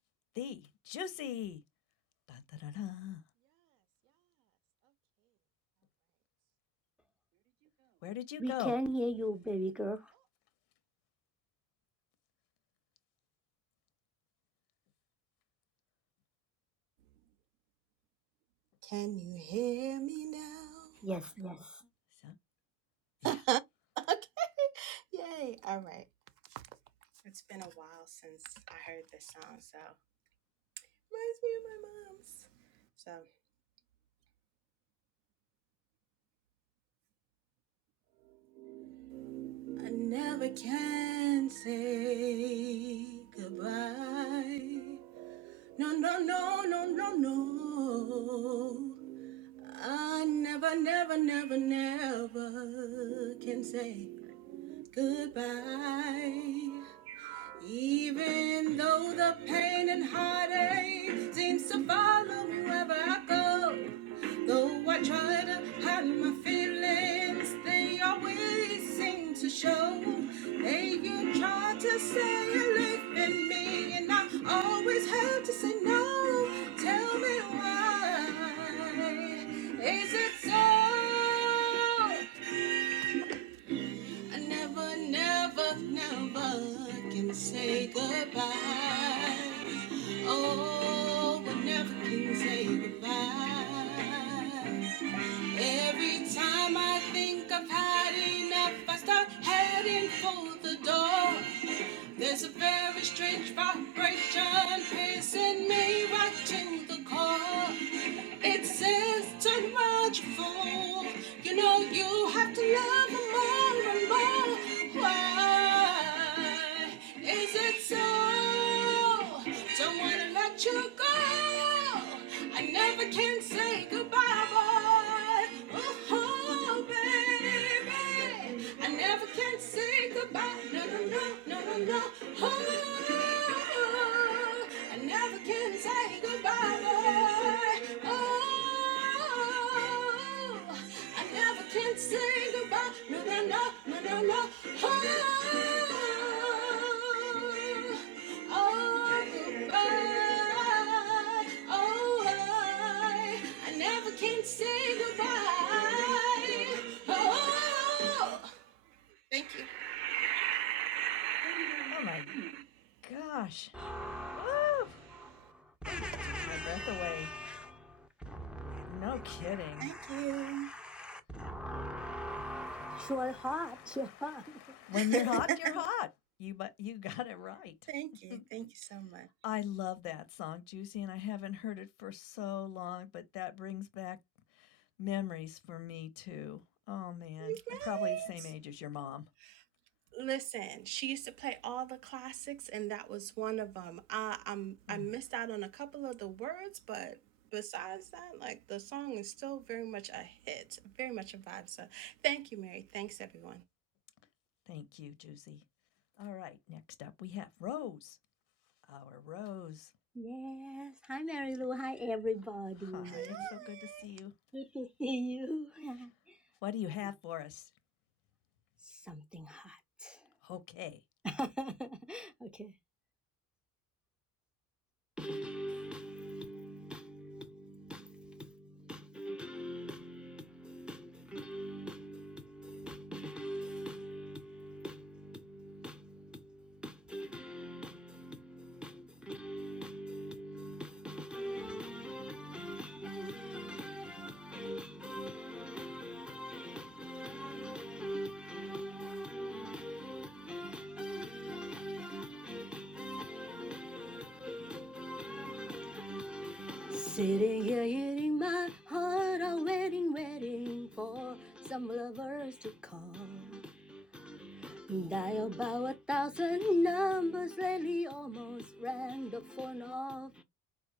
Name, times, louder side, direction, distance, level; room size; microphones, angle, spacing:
voice 1, 0.4-1.6 2.3-3.2 8.0-8.7 22.2-22.3 23.2-23.4 161.9-162.3 163.0-163.8 164.4-165.1 165.9-167.3 168.9-169.9 172.5-173.1 174.5-176.1 176.4-177.7 178.3-178.7 179.4-184.2 184.6-184.7 185.0-186.6 186.9-189.2 194.9-195.1 204.7-205.6 206.2-208.2 208.9-209.9 212.8-214.3 216.6-217.6 220.4-221.0, left 12 dB, 65° left, 0.8 m, -39 dB
voice 2, 8.4-10.1 21.0-21.8 163.7-164.7 165.2-167.8 168.3-174.8 175.1-175.4 175.7-175.8 210.1-213.7 214.5-216.4 218.8-220.2 221.2-222.7 225.2-270.4, equal, ahead, 0.3 m, -39 dB
voice 3, 18.8-20.9 23.2-23.6 24.0-26.0 26.5-26.6 27.5-28.4 28.7-29.9 31.1-32.2 33.1-33.2 38.6-158.7 159.3-162.6 166.4-166.6 169.8-170.7 174.9-175.6 177.9-179.3 187.4-188.3 190.1-197.2 197.5-200.6 201.0-203.6 213.1-214.1, right 13 dB, 75° right, 0.6 m, -32 dB
4.3 x 2.4 x 2.6 m
hypercardioid pair, 65°, 49 cm